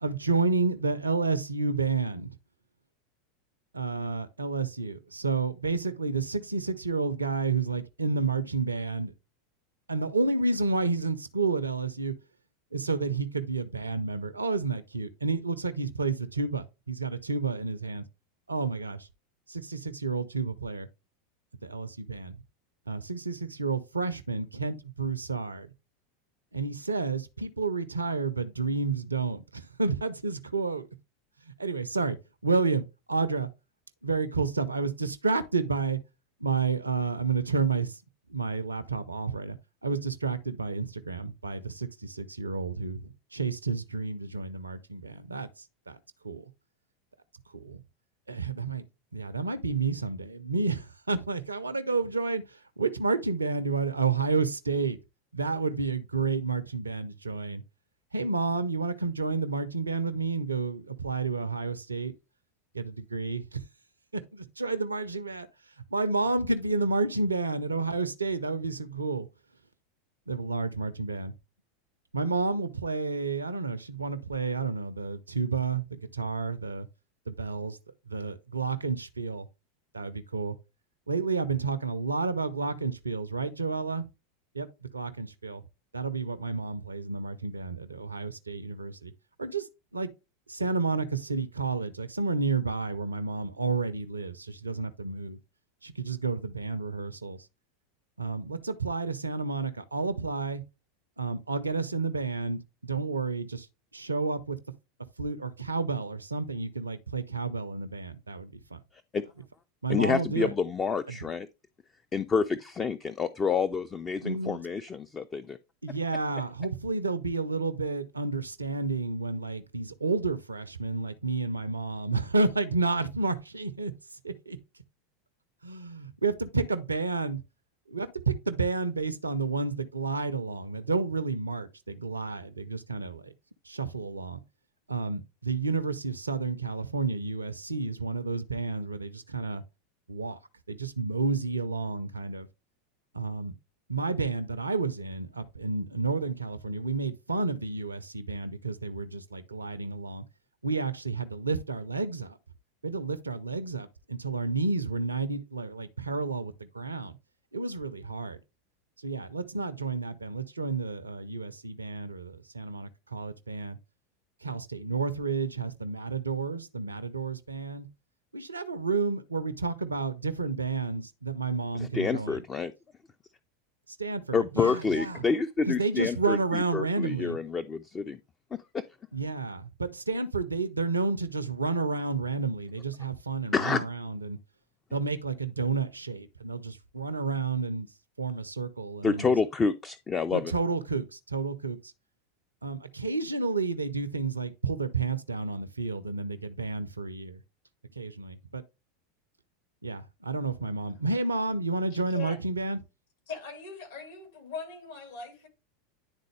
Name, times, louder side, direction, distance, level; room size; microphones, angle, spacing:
voice 1, 0.0-2.4 3.7-9.1 9.9-12.1 12.7-18.0 18.5-19.1 19.5-20.9 21.6-22.4 22.9-25.7 26.5-30.9 31.4-32.2 32.4-33.5 34.0-36.0 36.4-38.0 38.3-39.6 39.8-46.0 46.2-46.5 47.5-47.8 48.3-48.9 49.1-55.0 55.3-57.6 58.1-62.1 62.7-63.6 64.1-69.3 70.3-71.3 72.1-76.9 77.3-77.8 78.1-79.5 79.9-80.6 81.1-84.1 84.5-85.6 85.9-89.1 89.4-90.1 90.5-95.4 95.8-97.5 98.2-100.6 101.2-103.7 103.9-104.6 105.2-108.8 109.8-110.5 111.1-111.2 114.2-114.6 115.8-124.6 125.6-127.4 127.9-133.3 133.6-134.4 134.9-139.6 140.1-140.4 140.7-142.5 143.1-143.5 143.9-150.2 150.6-152.4 152.8-157.1 157.5-158.4 159.0-163.8 164.4-167.9 168.3-172.4 173.9-175.2 175.7-177.4 179.1-184.4 184.9-187.9 188.2-189.3 190.3-191.9 192.6-197.4 198.0-198.6 199.8-202.8, right 4 dB, 80° right, 0.4 m, -30 dB
voice 2, 109.9-111.5 112.1-115.6 171.7-172.7 174.3-178.2 178.5-178.8 183.5-183.9 189.0-190.5, left 5 dB, 20° left, 0.4 m, -28 dB
voice 3, 201.9-202.4 203.3-205.5, left 4 dB, 65° left, 2.6 m, -41 dB
9.7 x 3.8 x 3.2 m
figure-of-eight pair, 85°, 0 cm